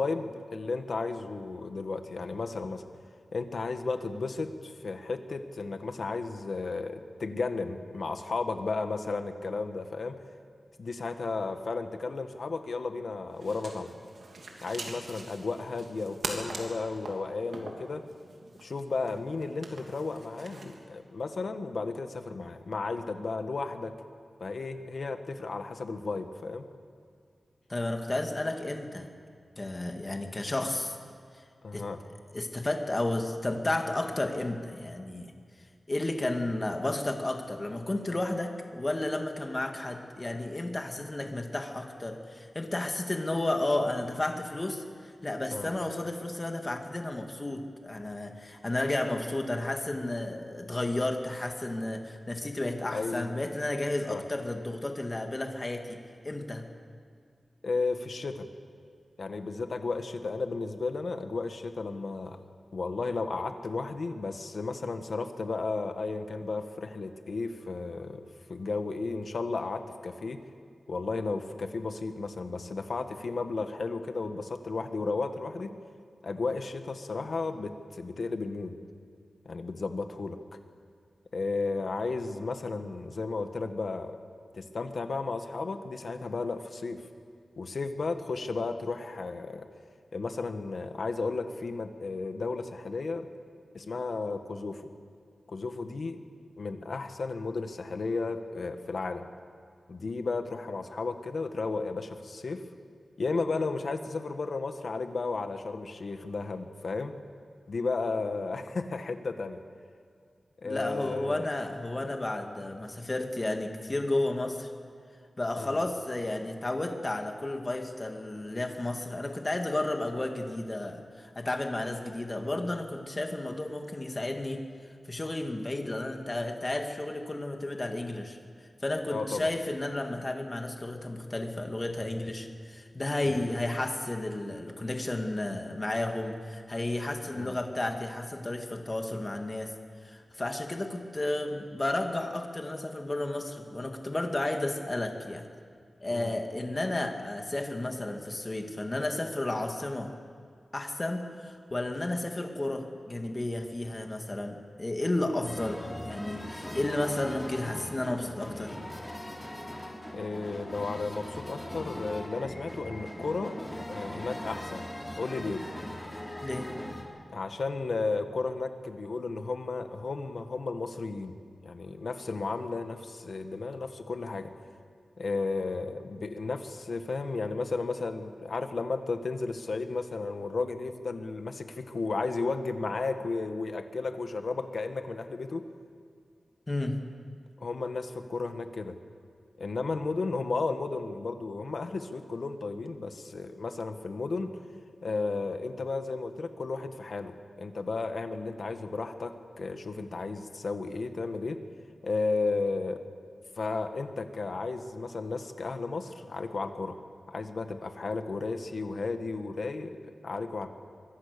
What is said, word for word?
الفايب اللي انت عايزه دلوقتي. يعني مثلا مثلا انت عايز بقى تتبسط في حتة انك مثلا عايز آه، تتجنن مع اصحابك بقى مثلا الكلام ده، فاهم؟ دي ساعتها فعلا تكلم صحابك يلا بينا ورانا طبعا. عايز مثلا اجواء هادية والكلام ده بقى وروقان وكده، شوف بقى مين اللي انت بتروق معاه مثلا، وبعد كده تسافر معاه. مع عيلتك بقى لوحدك، فايه هي بتفرق على حسب الفايب، فاهم؟ طيب انا كنت عايز اسالك انت ك يعني كشخص اها. است- استفدت او استمتعت اكتر امتى يعني؟ ايه اللي كان بسطك اكتر، لما كنت لوحدك ولا لما كان معاك حد؟ يعني امتى حسيت انك مرتاح اكتر؟ امتى حسيت ان هو اه انا دفعت فلوس، لا بس اه. انا قصاد الفلوس اللي انا دفعت دي انا مبسوط، انا انا راجع مبسوط، انا حاسس ان اتغيرت، حاسس ان نفسيتي بقت احسن، ايوه. بقيت ان انا جاهز اه. اكتر للضغوطات اللي هقابلها في حياتي. امتى؟ آه، في الشتاء، يعني بالذات اجواء الشتاء. انا بالنسبه لي انا اجواء الشتاء لما والله لو قعدت لوحدي بس مثلا صرفت بقى ايا كان بقى في رحله ايه، في في جو ايه، ان شاء الله قعدت في كافيه، والله لو في كافيه بسيط مثلا بس دفعت فيه مبلغ حلو كده واتبسطت لوحدي وروقت لوحدي، اجواء الشتاء الصراحه بت بتقلب المود، يعني بتظبطه لك. آه، عايز مثلا زي ما قلت لك بقى تستمتع بقى مع اصحابك، دي ساعتها بقى لا في صيف. وصيف بقى تخش بقى تروح آه، مثلا عايز اقول لك في مد- آه، دولة ساحلية اسمها كوزوفو. كوزوفو دي من احسن المدن الساحلية آه، في العالم. دي بقى تروحها مع اصحابك كده وتروق يا باشا في الصيف. يا اما بقى لو مش عايز تسافر بره مصر، عليك بقى وعلى شرم الشيخ، دهب، فاهم؟ دي بقى حتة تانية. لا هو هو آه، انا هو انا بعد ما سافرت يعني كتير جوه مصر، بقى مم. خلاص يعني اتعودت على كل الفايبس اللي هي في مصر. انا كنت عايز اجرب اجواء جديده، اتعامل مع ناس جديده. برضه انا كنت شايف الموضوع ممكن يساعدني في شغلي من بعيد، لان انا انت أنت عارف شغلي كله معتمد على الانجليش. فانا اه كنت طبعا. شايف ان انا لما اتعامل مع ناس لغتها مختلفه، لغتها انجليش، ده هي هيحسن الكونكشن معاهم، هيحسن اللغه مم. بتاعتي، هيحسن طريقتي في التواصل مع الناس. فعشان كده كنت برجح اكتر ان انا اسافر بره مصر. وانا كنت برضو عايز اسالك يعني مم. آه ان انا اسافر مثلا في السويد، فان انا اسافر العاصمه احسن، ولا ان انا اسافر قرى جانبيه فيها مثلا؟ ايه اللي افضل يعني؟ ايه اللي مثلا ممكن يحسسني ان انا مبسوط اكتر؟ إيه لو على مبسوط اكتر، آه، اللي انا سمعته ان الكرة آه، هناك احسن. قول لي ليه؟ ليه؟ عشان آه، الكرة هناك بيقولوا ان هم هم هم المصريين، يعني نفس المعاملة، نفس الدماغ، نفس كل حاجة. آه، ب- نفس، فاهم؟ يعني مثلا مثلا عارف لما انت تنزل الصعيد مثلا والراجل يفضل ماسك فيك وعايز يوجب معاك وي- ويأكلك ويشربك كأنك من اهل بيته. امم. هم الناس في الكرة هناك كده. انما المدن هم اه المدن برضو هم اهل السويد كلهم طيبين، بس مثلا في المدن آه انت بقى زي ما قلت لك كل واحد في حاله. انت بقى اعمل اللي انت عايزه براحتك، آه، شوف انت عايز تسوي ايه تعمل ايه. آه فانت كعايز مثلا ناس كاهل مصر عليكوا على الكرة، عايز بقى تبقى في حالك وراسي وهادي ورايق عليكوا على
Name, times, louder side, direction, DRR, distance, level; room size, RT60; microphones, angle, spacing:
voice 1, 0.0-2.8 3.3-10.2 10.8-13.9 14.6-18.0 18.6-23.9 24.4-26.6 31.6-32.0 45.5-45.7 52.9-53.3 54.1-54.2 57.6-58.5 59.2-62.4 62.7-68.2 68.5-70.4 70.9-75.7 76.2-78.8 79.5-80.4 81.3-84.2 84.5-87.0 87.6-89.7 90.1-93.3 93.7-94.9 95.5-96.2 96.6-99.3 99.9-102.6 103.2-107.2 107.7-109.6 110.6-111.5 115.6-115.8 129.1-129.5 133.2-133.5 137.3-137.6 146.1-146.3 160.1-163.6 163.9-164.9 165.2-165.6 167.3-171.4 171.6-174.5 175.2-185.6 187.6-188.9 189.6-194.6 195.0-201.6 202.0-203.0 203.6-207.0 207.3-210.7, left 3 dB, 60° left, 7 dB, 1.7 m, -33 dB
sound 1, 13.3-20.8, right 3 dB, 70° right, 3.2 m, -43 dB
voice 2, 27.7-29.1 29.6-31.0 31.7-31.8 32.3-35.3 35.9-56.0 56.2-56.7 110.6-114.7 115.4-124.7 125.1-128.4 128.8-139.7 140.0-145.4 146.0-150.1 150.7-158.8 166.4-166.7 186.7-187.0, left 2 dB, 25° left, 4 dB, 2.3 m, -32 dB
sound 2, 155.4-167.0, left 1 dB, 10° left, 3.7 m, -40 dB
25.0 x 23.0 x 7.0 m, 2.1 s
wide cardioid pair, 120°, 0 cm